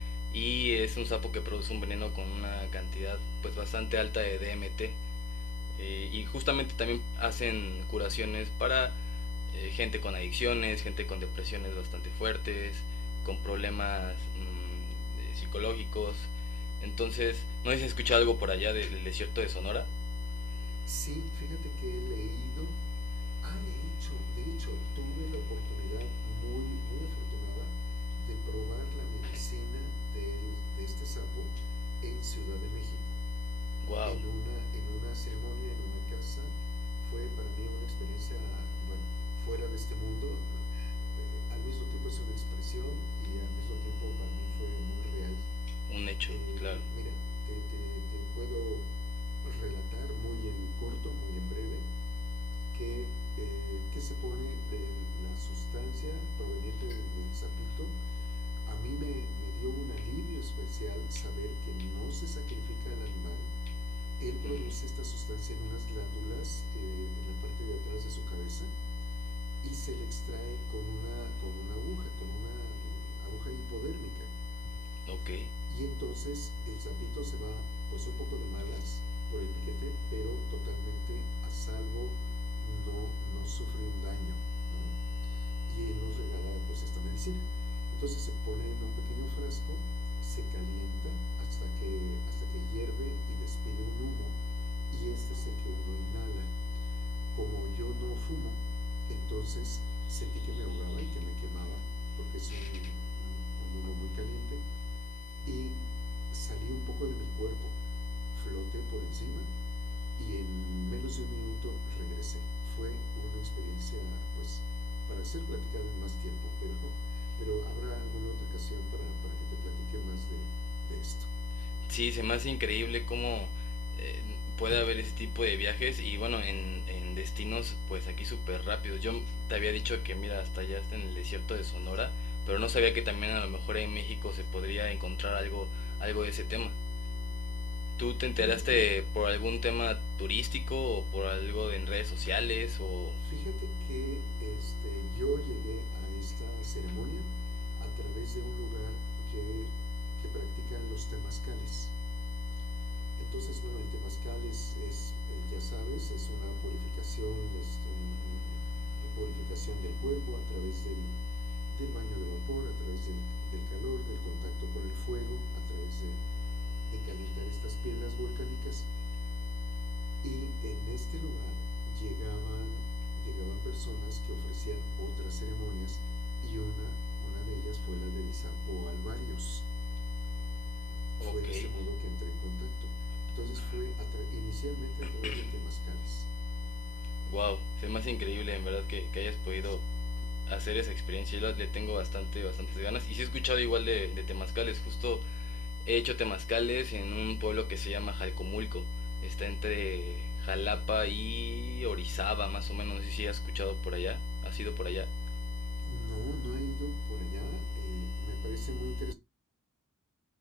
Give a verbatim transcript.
y es un sapo que produce un veneno con una cantidad pues bastante alta de D M T, eh, y justamente también hacen curaciones para eh, gente con adicciones, gente con depresiones bastante fuertes, con problemas mmm, psicológicos. Entonces, ¿no sé si has escuchado algo por allá del desierto de Sonora? Sí, fíjate que he leído, ah, de hecho, de hecho, tuve la oportunidad muy, muy afortunada de probar la medicina de, de este sapo en Ciudad de México. Wow. En una, en una ceremonia, en una casa, fue para mí una experiencia, bueno, fuera de este mundo. Eh, al mismo tiempo es una expresión y al mismo tiempo para mí fue muy real. Un hecho, eh, claro. Mira, te, te, te puedo relatar muy en corto, muy en breve, que, eh, que se pone de la sustancia proveniente del, del sapito. A mí me, me dio un alivio especial saber que no se sacrifica al animal. Él produce esta sustancia en unas glándulas eh, en la parte de atrás de su cabeza y se le extrae con una, con una aguja, con una aguja hipodérmica. Okay. Y entonces el sapito se va pues un poco de malas por el piquete, pero totalmente a salvo, no, no sufre un daño, ¿no? Y él nos regala pues esta medicina. Entonces se pone en un pequeño frasco, se calienta hasta que, hasta que hierve y despide un humo, y este es el que uno inhala. Como yo no fumo, entonces sentí que me ahogaba y que me quemaba, porque es un, un humo muy caliente, y salí un poco de mi cuerpo, floté por encima y en menos de un minuto regresé. Fue una experiencia pues para ser platicada en más tiempo, pero, pero habrá alguna otra ocasión para, para que te platique más de, de esto. Sí, se me hace increíble cómo eh, puede haber ese tipo de viajes y bueno, en, en destinos pues aquí súper rápidos. Yo te había dicho que mira, hasta allá está en el desierto de Sonora, pero no sabía que también a lo mejor en México se podría encontrar algo, algo de ese tema. ¿Tú te enteraste por algún tema turístico o por algo en redes sociales? O... Fíjate que este, yo llegué a esta ceremonia a través de un lugar que, que practican los temazcales. Entonces, bueno, el temazcal es, es ya sabes, es una purificación, es una purificación del cuerpo a través del del baño de vapor, a través del, del calor, del contacto con el fuego, a través de, de calentar estas piedras volcánicas. Y en este lugar llegaban, llegaban personas que ofrecían otras ceremonias y una, una de ellas fue la del sapo alvarius. Fue okay. De ese modo que entré en contacto. Entonces fue a inicialmente a través de temazcales. Wow, se me hace increíble en verdad que, que hayas podido hacer esa experiencia. Yo le tengo bastante, bastantes ganas y sí he escuchado igual de, de temazcales. Justo he hecho temazcales en un pueblo que se llama Jalcomulco, está entre Jalapa y Orizaba más o menos, no sé si has escuchado por allá, ¿has ido por allá? No, no he ido por allá, eh, me parece muy interesante.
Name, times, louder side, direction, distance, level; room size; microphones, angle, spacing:
voice 1, 0.4-0.9 3.7-4.4 6.5-7.6 8.0-8.1 8.3-8.9 9.8-9.9 10.4-10.7 12.2-12.3 13.5-14.1 15.5-16.1 17.0-17.3 17.7-18.9 19.4-19.7 34.0-34.1 122.0-122.9 123.1-123.4 124.6-124.9 125.4-125.9 126.2-126.4 127.5-127.6 128.5-128.8 129.0-129.2 129.5-129.8 130.3-130.4 132.0-132.1 132.5-132.9 133.2-133.5 133.7-133.9 134.7-134.9 135.2-135.4 136.0-136.6 138.0-139.9 140.3-140.4 140.7-142.0 142.3-142.7 187.3-187.5 188.1-188.8 189.2-189.8 190.7-190.8 191.4-191.5 191.9-192.0 192.8-193.0 193.4-194.1 194.6-194.7 195.0-195.1 195.9-196.8 197.2-197.6 197.9-198.6 199.4-200.0 200.5-201.1 201.8-202.5 203.2-203.3 203.6-203.7 204.0-204.1, left 5 dB, 35° left, 0.4 m, -30 dB
voice 2, 20.9-22.9 23.4-27.8 28.2-31.6 32.0-33.1 34.0-36.6 37.1-39.1 39.4-40.9 41.2-45.5 46.3-49.0 49.4-51.9 52.7-58.0 58.7-63.6 64.2-68.9 69.6-74.3 75.7-79.0 79.3-84.4 84.7-85.0 85.7-87.7 87.9-89.9 90.2-94.4 94.9-96.6 97.3-98.6 99.1-104.7 105.5-106.0 106.3-107.8 108.4-109.5 110.2-114.6 115.1-117.0 117.4-120.6 120.8-121.2 124.7-124.9 135.1-135.5 135.8-137.4 138.3-138.9 143.2-147.5 147.8-149.7 150.2-151.9 153.2-158.6 159.1-161.3 161.7-166.3 166.9-168.9 170.2-172.9 173.2-176.1 176.4-179.6 180.9-182.9 183.4-186.2 205.8-209.1, right 2 dB, 90° right, 2.4 m, -43 dB
6.4 x 4.0 x 5.7 m
head